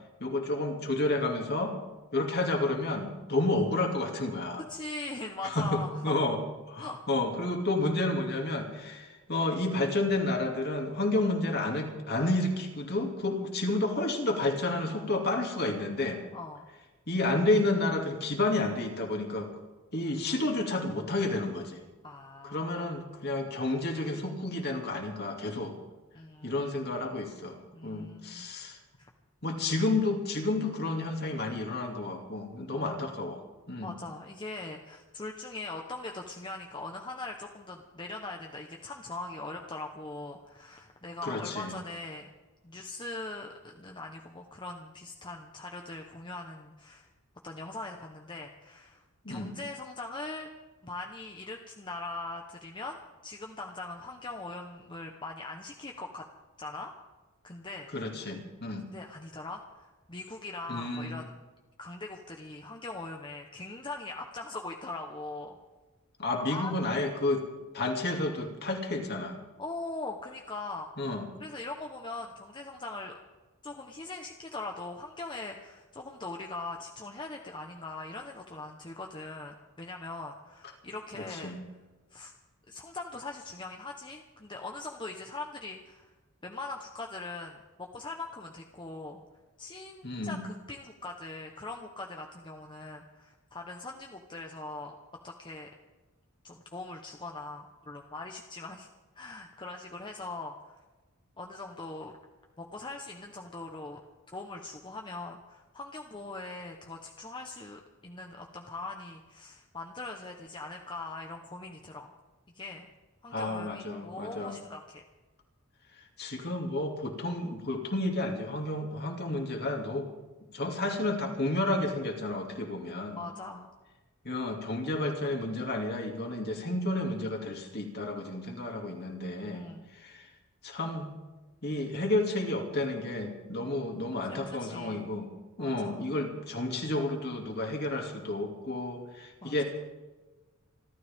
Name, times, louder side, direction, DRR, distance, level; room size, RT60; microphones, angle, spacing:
voice 1, 0.2-1.7 2.1-4.6 5.4-6.4 6.7-16.2 17.1-19.5 19.9-21.8 22.4-25.8 26.4-28.8 29.4-34.0 41.2-41.8 49.2-49.5 57.9-58.9 60.7-61.2 66.2-67.5 67.7-69.4 71.0-71.3 81.3-81.6 90.0-90.4 113.3-114.6 116.2-120.1 120.5-123.2 124.2-129.7 129.9-130.3 130.6-131.1 131.6-135.3 135.6-139.6, left 2 dB, 50° left, 2 dB, 2.5 m, -31 dB
voice 2, 4.7-6.2 6.8-7.0 16.3-16.7 22.0-23.0 26.1-26.7 27.7-28.5 29.0-29.1 32.7-33.0 33.8-42.3 42.6-47.1 47.4-50.5 50.8-56.2 56.6-56.9 57.4-57.9 58.9-61.4 61.8-65.6 66.4-66.7 69.6-71.1 71.4-73.1 73.6-81.5 82.1-82.3 82.7-86.1 86.4-89.2 89.6-95.0 95.2-95.7 96.4-98.9 99.1-100.8 101.4-102.2 102.6-104.0 104.3-112.1 112.5-112.9 113.2-115.0 123.1-123.7 129.5-129.9 134.5-135.1 135.6-136.1 139.4-139.5, left 2 dB, 20° left, 2 dB, 1.0 m, -41 dB
28.0 x 13.0 x 3.6 m, 1.2 s
head